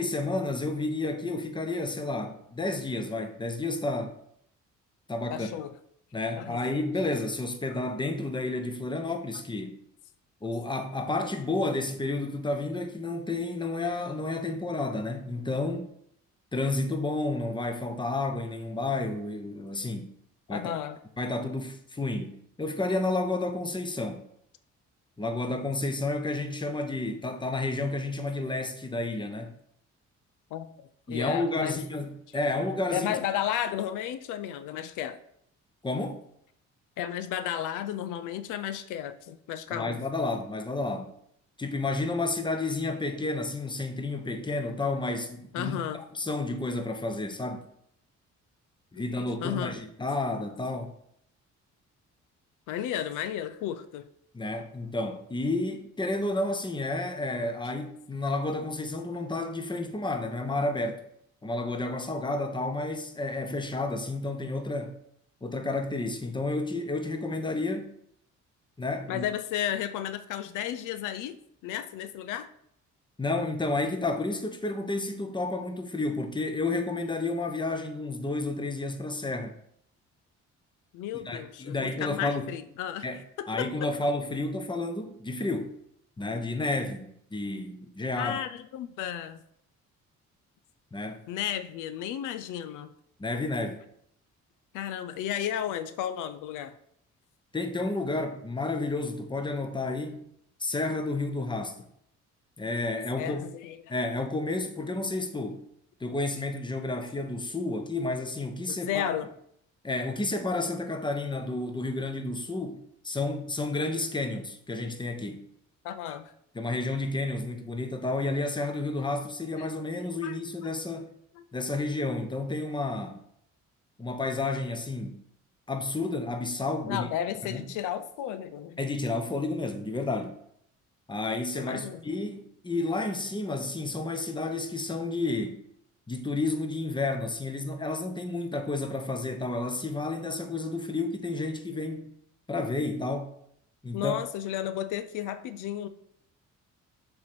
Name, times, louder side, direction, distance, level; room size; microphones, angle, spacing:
voice 1, 0.0-4.1 5.1-5.5 6.1-9.8 10.4-15.9 16.5-20.1 20.5-20.7 21.2-24.2 25.2-29.5 31.1-33.2 35.8-36.2 39.7-41.1 41.6-47.6 48.9-50.9 54.3-61.0 61.4-64.9 65.4-67.9 68.8-69.2 73.2-79.5 81.2-82.5 83.0-83.2 83.5-85.7 86.2-88.3 90.9-91.2 93.2-93.8 97.5-100.2 100.6-101.8 102.6-103.4 103.9-105.6 106.0-109.2 109.8-112.8 113.0-115.5 116.5-121.1 121.5-123.2 124.0-125.2 125.7-127.1 127.4-127.6 128.8-130.4 131.1-135.6 136.1-142.0 142.5-143.3 143.8-144.1, left 2 dB, 15° left, 0.9 m, -31 dB
voice 2, 5.3-5.7 6.4-6.7 7.7-7.8 20.5-21.0 30.5-30.7 31.1-31.8 32.9-35.2 37.0-40.0 45.5-46.0 49.0-49.7 52.7-54.1 69.1-71.4 71.6-72.5 80.9-83.0 83.4-83.9 88.2-89.4 91.3-92.9 94.7-96.7 103.2-103.8 108.7-109.3 115.8-116.3 119.6-119.7 120.2-120.4 126.9-128.8 131.5-132.0 143.9-145.9, left 10 dB, 90° left, 0.5 m, -33 dB
6.9 x 3.3 x 6.0 m
cardioid pair, 90°, 30 cm